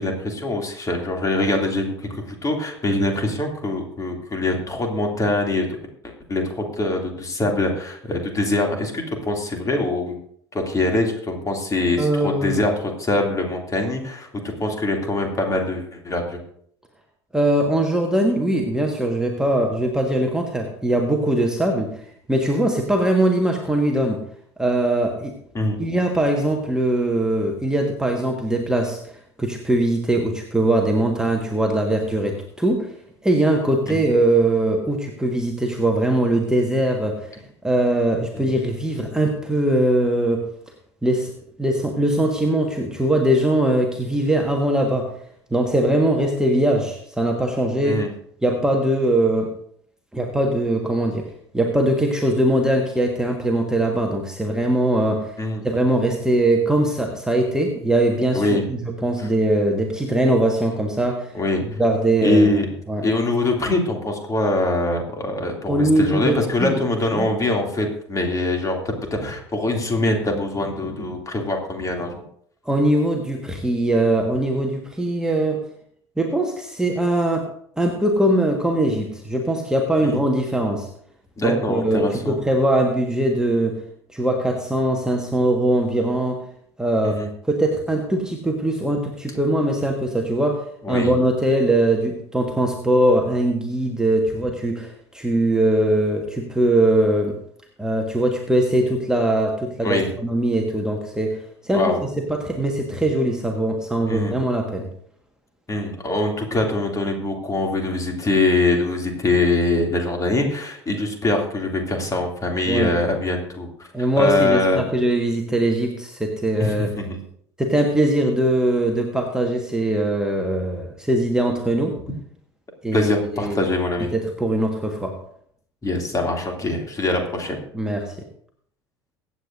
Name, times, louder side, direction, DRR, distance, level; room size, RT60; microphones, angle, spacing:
voice 1, 0.0-5.7 6.3-10.1 10.5-16.4 25.5-25.8 33.9-34.1 38.3-38.5 47.8-48.1 55.4-55.6 58.3-58.6 61.3-61.6 62.2-62.7 63.0-72.2 80.0-80.2 81.4-82.4 87.0-87.3 90.8-91.1 99.8-100.1 101.7-102.0 104.1-104.4 105.7-113.9 114.2-114.8 116.6-117.2 122.9-124.1 125.8-127.6, left 2 dB, 25° left, 2 dB, 2.6 m, -23 dB
voice 2, 12.0-12.6 17.3-22.0 22.3-24.2 24.6-25.3 25.8-32.9 33.2-40.4 41.0-41.3 41.6-45.1 45.5-48.0 48.4-49.5 50.1-55.3 55.6-61.3 61.8-63.0 65.7-66.8 67.1-67.3 72.6-75.6 76.2-77.5 77.8-80.9 81.4-83.8 84.1-86.4 86.8-87.2 87.5-97.4 97.8-101.9 102.3-104.8 112.7-112.9 113.9-116.9 117.6-122.0 122.8-123.7 124.1-125.2 127.7-128.1, right 1 dB, 5° right, 1 dB, 1.5 m, -21 dB
23.0 x 8.4 x 2.6 m, 0.66 s
figure-of-eight pair, 65°, 14 cm